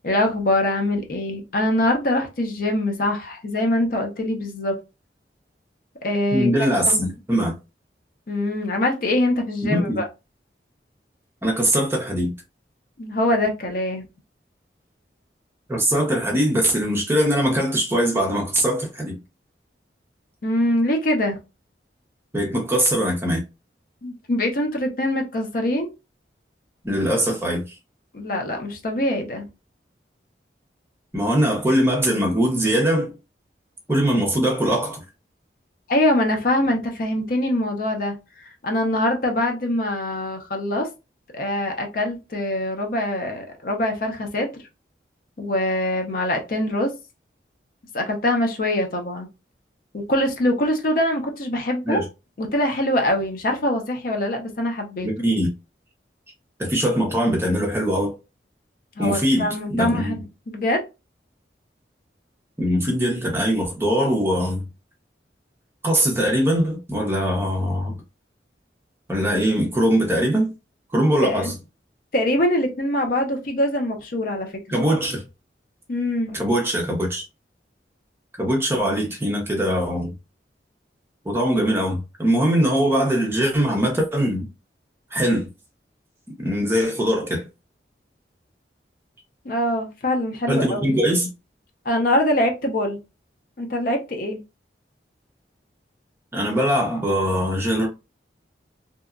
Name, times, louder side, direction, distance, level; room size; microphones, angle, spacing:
voice 1, 0.0-4.7 6.0-7.1 8.3-10.1 13.0-14.0 20.4-21.4 24.0-25.9 28.1-29.4 35.9-40.9 41.3-44.6 45.4-46.9 47.9-49.3 49.9-52.0 52.4-55.1 59.0-60.8 71.2-71.5 72.1-74.8 75.9-76.4 82.7-83.0 89.4-91.0 91.9-93.0 93.6-94.4, left 1 dB, 50° left, 0.5 m, -23 dB
voice 2, 6.3-7.5 9.6-10.0 11.4-12.3 15.7-19.2 22.3-23.4 26.8-27.7 31.1-33.2 33.9-35.0 51.8-52.0 55.0-55.5 56.6-58.1 59.0-60.2 62.6-64.7 65.8-67.9 69.1-70.5 70.9-71.5 74.7-75.2 76.3-77.2 78.4-80.1 81.2-84.5 85.1-85.5 86.4-87.5 90.5-91.3 96.3-97.9, equal, 15° right, 0.7 m, -21 dB
2.8 x 2.2 x 2.4 m
head